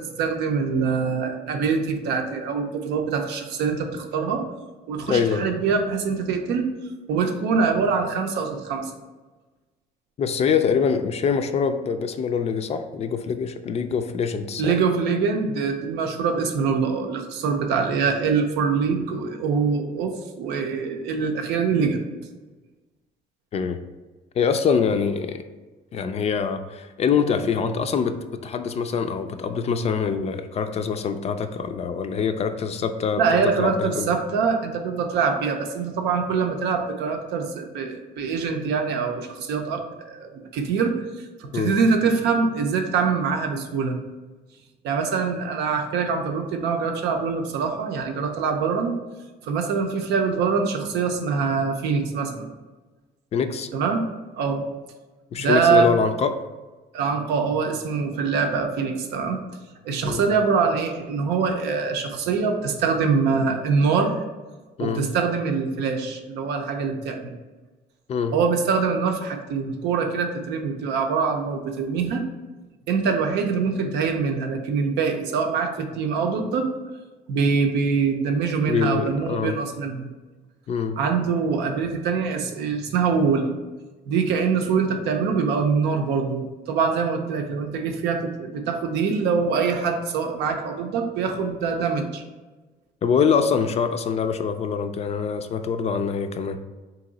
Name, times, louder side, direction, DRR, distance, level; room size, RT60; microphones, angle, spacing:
voice 1, 0.0-4.4 4.9-6.7 7.1-8.9 14.6-22.1 33.2-41.1 41.4-44.0 44.8-49.0 49.4-52.5 53.7-54.0 54.4-54.7 55.4-55.9 56.9-59.4 59.8-64.1 64.8-67.3 68.3-72.2 72.9-76.7 77.3-80.1 81.0-83.6 84.1-92.2, right 5 dB, 85° right, 4 dB, 0.6 m, -24 dB
voice 2, 5.1-5.5 10.2-14.8 23.5-23.8 24.4-25.4 25.9-28.2 28.4-34.1 41.5-41.8 53.3-53.7 55.3-56.4 60.0-60.3 64.8-65.1 68.1-68.3 78.7-79.6 80.7-81.0 93.0-96.6, left 6 dB, 40° left, 8 dB, 0.4 m, -24 dB
3.9 x 2.9 x 3.9 m, 1.2 s
cardioid pair, 110°, 17 cm